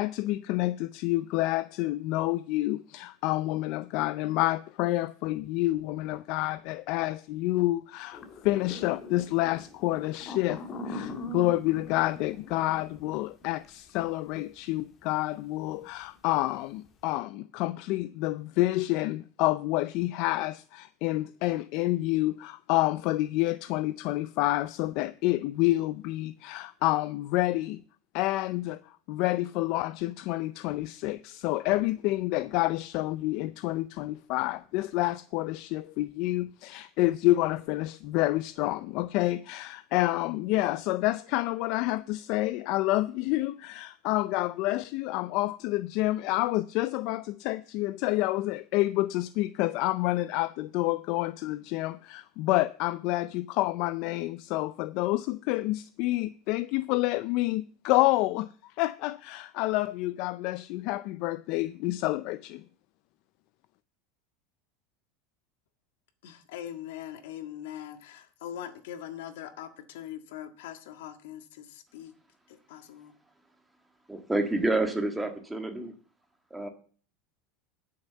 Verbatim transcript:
Glad to be connected to you, glad to know you, um, woman of God. And my prayer for you, woman of God, that as you finish up this last quarter shift, glory be to God, that God will accelerate you. God will um, um, complete the vision of what he has in, in, in you um, for the year twenty twenty-five, so that it will be um, ready and ready for launch in twenty twenty-six. So everything that God has shown you in twenty twenty-five, this last quarter shift for you, is you're going to finish very strong, okay? Um, yeah, so that's kind of what I have to say. I love you. Um, God bless you. I'm off to the gym. I was just about to text you and tell you I wasn't able to speak because I'm running out the door going to the gym. But I'm glad you called my name. So for those who couldn't speak, thank you for letting me go. I love you. God bless you. Happy birthday. We celebrate you. Amen. Amen. I want to give another opportunity for Pastor Hawkins to speak, if possible. Well, thank you guys for this opportunity. Uh,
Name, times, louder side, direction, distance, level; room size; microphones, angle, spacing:
voice 1, 0.0-27.8 28.1-62.6, left 18 dB, 55° left, 0.4 m, -28 dB
sound 1, 8.1-14.1 14.4-14.5 15.6-15.8 16.1-16.4, left 2 dB, 30° left, 1.6 m, -41 dB
voice 2, 66.2-72.1 72.5-73.1, left 11 dB, 80° left, 1.7 m, -42 dB
voice 3, 74.1-75.9 76.5-76.7, right 2 dB, 5° right, 1.8 m, -28 dB
11.0 x 6.5 x 6.8 m
supercardioid pair, 150°, 0 cm